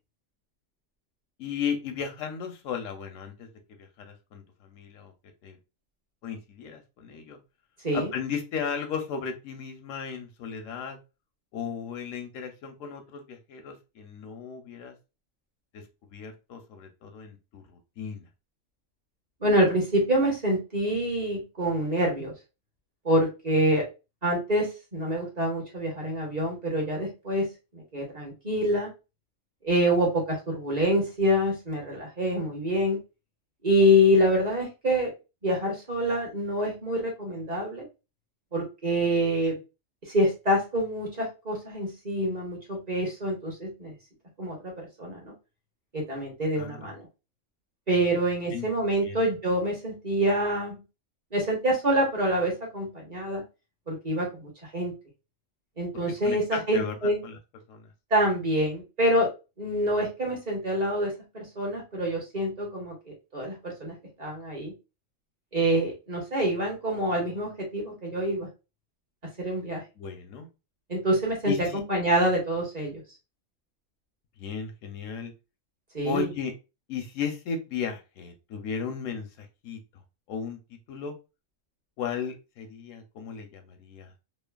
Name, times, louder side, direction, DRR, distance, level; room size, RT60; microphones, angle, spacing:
voice 1, 1.4-3.5 3.8-5.1 5.4-5.6 6.2-7.4 7.9-11.0 11.5-14.9 15.7-15.8 16.1-18.3 46.6-46.9 48.5-48.7 49.0-49.2 56.2-57.0 57.2-57.4 57.7-57.9 70.0-70.5 71.5-71.8 74.4-75.3 76.0-76.5 76.9-79.8 80.3-80.6 80.9-81.1 82.0-84.1, left 6 dB, 80° left, 6 dB, 1.0 m, -35 dB
voice 2, 19.4-22.3 23.0-23.8 24.2-27.5 27.7-28.9 29.6-33.0 33.6-35.1 35.4-37.8 38.5-39.5 40.1-43.9 44.4-44.7 45.0-45.3 45.9-47.1 47.9-50.8 51.3-53.4 53.9-54.9 55.8-57.2 58.1-59.3 59.6-64.7 65.5-68.5 69.4-69.8 70.9-73.0 75.9-76.3, equal, 35° right, -1 dB, 0.9 m, -26 dB
3.1 x 2.1 x 2.2 m, 0.28 s
omnidirectional pair, 1.3 m